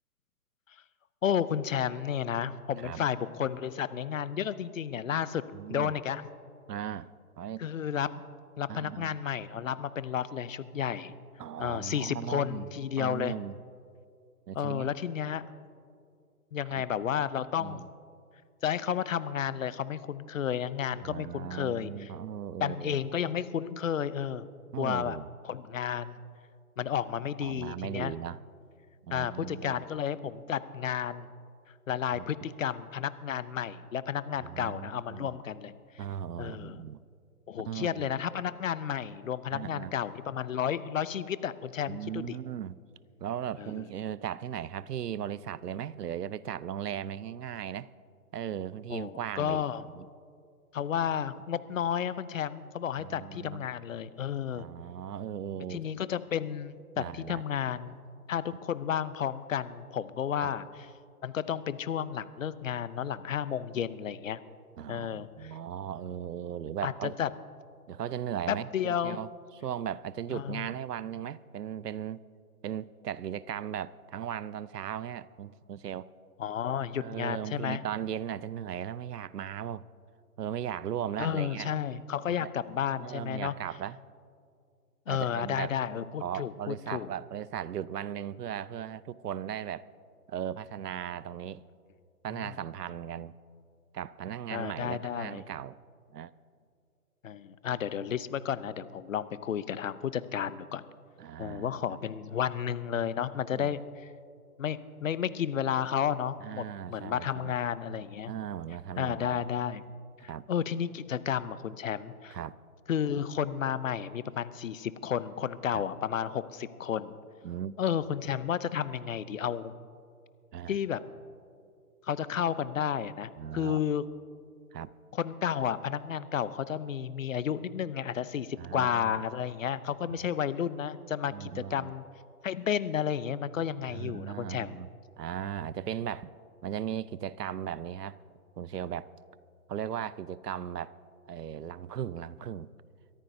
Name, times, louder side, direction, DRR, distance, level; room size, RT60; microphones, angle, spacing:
voice 1, 1.2-5.4 5.7-6.2 7.6-8.1 8.6-11.1 11.6-13.3 14.5-15.5 16.5-17.8 18.6-22.1 22.6-24.5 24.8-25.2 25.4-26.2 26.8-28.1 29.1-31.3 31.9-36.0 36.4-36.8 37.5-42.4 43.6-43.8 48.9-49.8 50.7-54.7 55.7-58.0 58.3-60.7 61.2-64.4 64.9-65.5 66.8-67.3 68.5-69.2 70.3-70.7 76.4-77.8 81.2-83.5 85.1-87.1 92.4-92.5 94.5-95.4 97.2-100.8 101.4-103.8 104.6-108.3 109.0-109.8 110.2-112.3 112.9-117.1 117.8-119.7 120.7-121.0 122.0-124.0 125.1-132.0 132.4-134.8, left 9 dB, 55° left, 16 dB, 0.7 m, -32 dB
voice 2, 5.5-5.9 6.7-7.1 7.4-7.6 8.7-9.2 11.4-12.7 13.0-13.5 14.5-14.9 17.6-17.9 21.0-23.1 24.7-25.3 27.4-28.4 29.0-29.9 32.1-32.3 34.4-35.4 36.0-37.0 37.7-38.2 39.5-39.9 41.9-42.8 43.2-47.9 48.3-50.1 52.9-53.6 54.5-55.9 57.0-57.4 60.4-60.5 64.8-67.1 67.9-72.2 72.6-76.1 77.0-79.9 80.4-81.7 82.3-82.5 83.0-84.0 85.1-85.7 86.2-89.9 90.3-91.6 92.2-93.3 93.9-95.8 96.1-96.3 101.2-102.0 103.5-103.8 106.4-107.5 108.3-109.5 110.3-110.4 112.3-112.5 115.7-115.8 117.4-117.7 120.5-120.8 123.4-123.8 124.7-124.9 128.6-129.1 130.1-130.3 131.3-131.9 133.9-134.9 135.2-136.3 136.6-138.2 138.6-139.1 139.7-140.9 141.3-142.7, right 9 dB, 85° right, 19 dB, 0.6 m, -37 dB
22.5 x 14.5 x 2.7 m, 2.3 s
hypercardioid pair, 155°, 46 cm